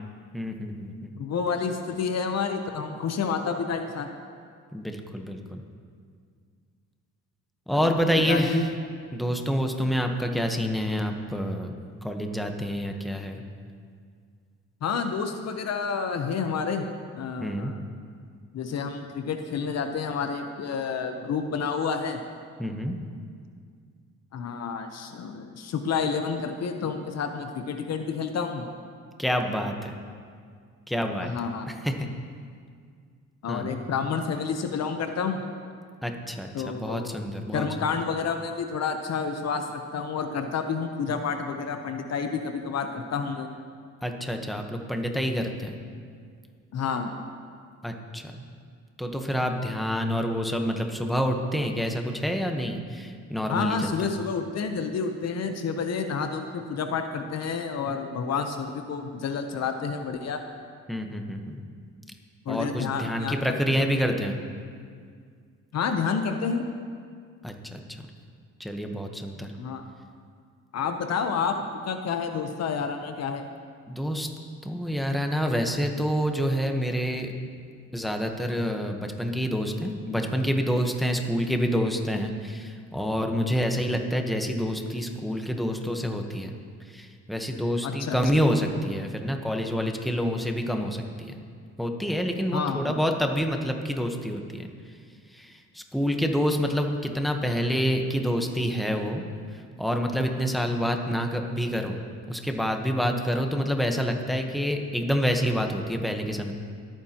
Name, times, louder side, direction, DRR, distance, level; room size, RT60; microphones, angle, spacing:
voice 1, 0.3-1.1 4.7-5.6 7.7-8.7 9.1-11.8 12.0-13.4 17.4-17.7 22.6-23.0 29.2-29.9 30.9-31.3 31.8-32.1 33.5-33.8 36.0-37.7 44.0-45.8 47.8-48.4 49.0-54.1 60.9-61.6 62.5-64.4 67.4-67.8 68.6-69.5 73.9-74.3 74.6-77.3 77.9-86.5 86.9-91.3 91.8-94.7 95.3-99.2 99.5-102.0 102.3-106.5, equal, ahead, 3 dB, 1.1 m, -27 dB
voice 2, 1.2-4.1 7.7-8.6 14.8-16.9 17.2-17.8 18.5-22.2 24.3-28.7 31.2-31.7 33.4-35.4 36.5-37.2 37.5-43.5 46.7-47.1 53.5-60.4 62.5-63.8 65.7-66.6 69.6-69.8 70.7-73.4 87.8-88.2 92.5-92.9, left 5 dB, 60° left, 6 dB, 0.9 m, -29 dB
20.5 x 9.2 x 2.9 m, 2.1 s
cardioid pair, 90°, 30 cm